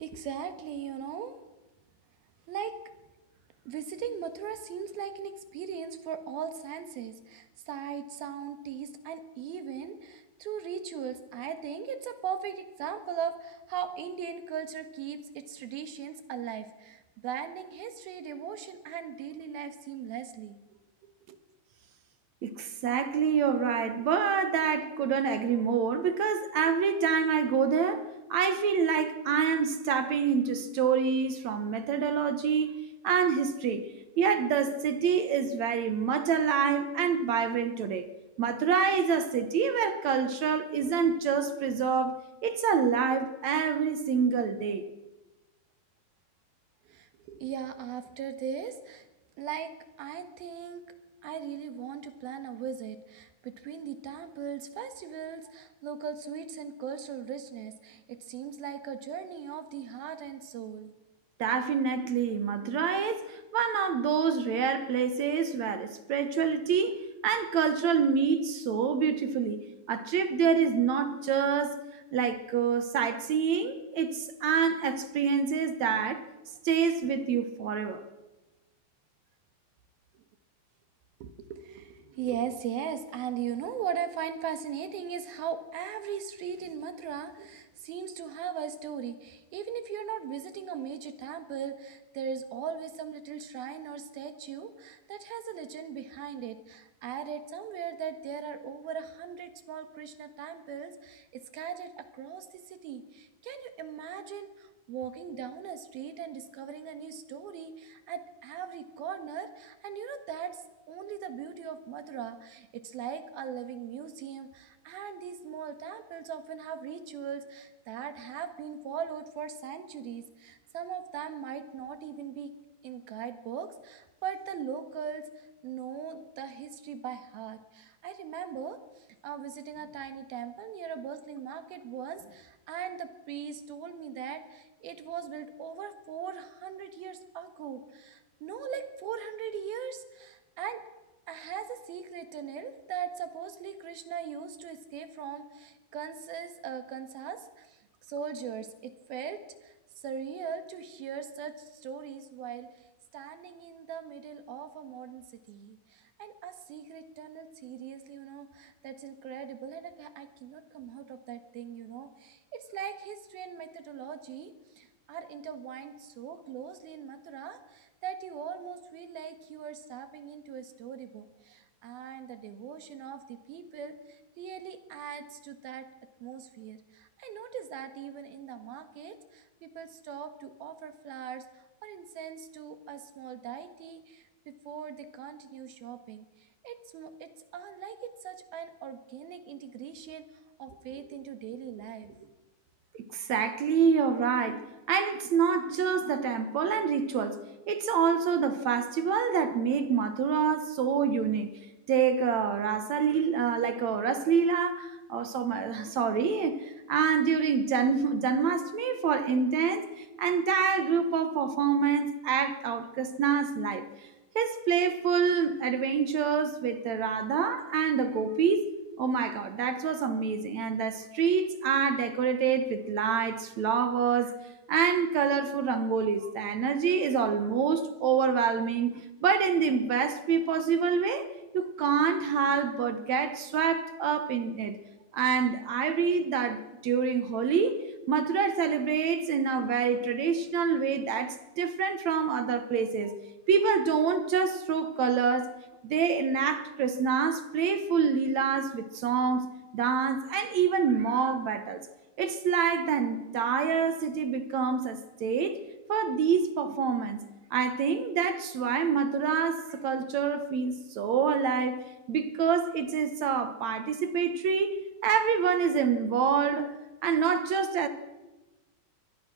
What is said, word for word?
Exactly, you know, like visiting Mathura seems like an experience for all senses sight, sound, taste, and even through rituals. I think it's a perfect example of how Indian culture keeps its traditions alive, blending history, devotion, and daily life seamlessly. Exactly, you're right. But that couldn't agree more because every time I go there, I feel like I am stepping into stories from methodology and history. Yet the city is very much alive and vibrant today. Mathura is a city where culture isn't just preserved, it's alive every single day. Yeah, after this, like I think I really want to plan a visit between the temples, festivals, local sweets, and cultural richness. It seems like a journey of the heart and soul. Definitely, Mathura is one of those rare places where spirituality and cultural meet so beautifully. A trip there is not just like uh, sightseeing; it's an experience that stays with you forever. Yes, yes, and you know what I find fascinating is how every street in Mathura seems to have a story. Even if you're not visiting a major temple, there is always some little shrine or statue that has a legend behind it. I read somewhere that there are over a hundred small Krishna temples scattered across the city. Can you imagine walking down a street and discovering a new story at every corner? And you know, that's only the beauty of Mathura. It's like a living museum, and these small temples often have rituals that have been followed for centuries. Some of them might not even be in guidebooks, but the locals know the history by heart. I remember uh, visiting a tiny temple near a bustling market once, and the priest told me that it was built over four hundred years ago. No, like four hundred years? And has a secret tunnel that supposedly Krishna used to escape from Kansas, uh, Kansas soldiers. It felt surreal to hear such stories while standing in the middle of a modern city. And a secret tunnel, seriously, you know, that's incredible. And I, ca- I cannot come out of that thing, you know. It's like history and methodology are intertwined so closely in Mathura that you almost feel like you are stepping into a storybook. And the devotion of the people really adds to that atmosphere. I noticed that even in the markets, people stop to offer flowers or incense to a small deity before they continue shopping. It's mo- it's uh, like it's such an organic integration of faith into daily life. Exactly, you're right. And it's not just the temple and rituals, it's also the festival that make Mathura so unique. Take uh, Rasa uh, like a Ras Leela, or some, sorry, and during Jan- Janmashtami for intense, entire group of performance act out Krishna's life. His playful adventures with the Radha and the gopis. Oh my god, that was amazing. And the streets are decorated with lights, flowers, and colorful rangolis. The energy is almost overwhelming, but in the best way possible way. You can't help but get swept up in it. And I read that during Holi, Mathura celebrates in a very traditional way that's different from other places. People don't just throw colors, they enact Krishna's playful leelas with songs, dance, and even mock battles. It's like the entire city becomes a stage for these performances. I think that's why Mathura's culture feels so alive because it is a participatory, everyone is involved and not just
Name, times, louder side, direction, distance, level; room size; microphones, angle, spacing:
voice 1, 0.0-1.4 2.5-2.8 3.7-20.6 21.3-21.4 46.9-49.1 49.4-49.7 50.0-50.8 51.2-60.9 81.2-101.3 101.5-110.6 110.9-122.5 122.8-140.8 141.3-147.8 148.1-148.7 149.1-149.7 150.0-152.7 153.1-164.5 164.8-175.9 176.2-181.4 181.8-186.3 186.6-190.2 190.6-192.3, right 8 dB, 85° right, 3.4 m, -39 dB
voice 2, 22.4-32.7 33.0-33.9 34.2-38.0 38.4-44.9 61.4-69.6 69.9-71.8 72.1-76.2 76.6-78.1 193.1-197.4 197.7-201.5 201.9-213.8 214.4-218.7 219.0-224.3 224.7-231.3 231.5-234.8 235.1-237.8 238.1-243.2 243.5-245.6 245.8-251.8 252.2-255.6 255.9-257.2 257.5-266.7 267.0-267.9, right 6 dB, 60° right, 2.1 m, -27 dB
24.0 x 19.5 x 6.2 m
omnidirectional pair, 4.2 m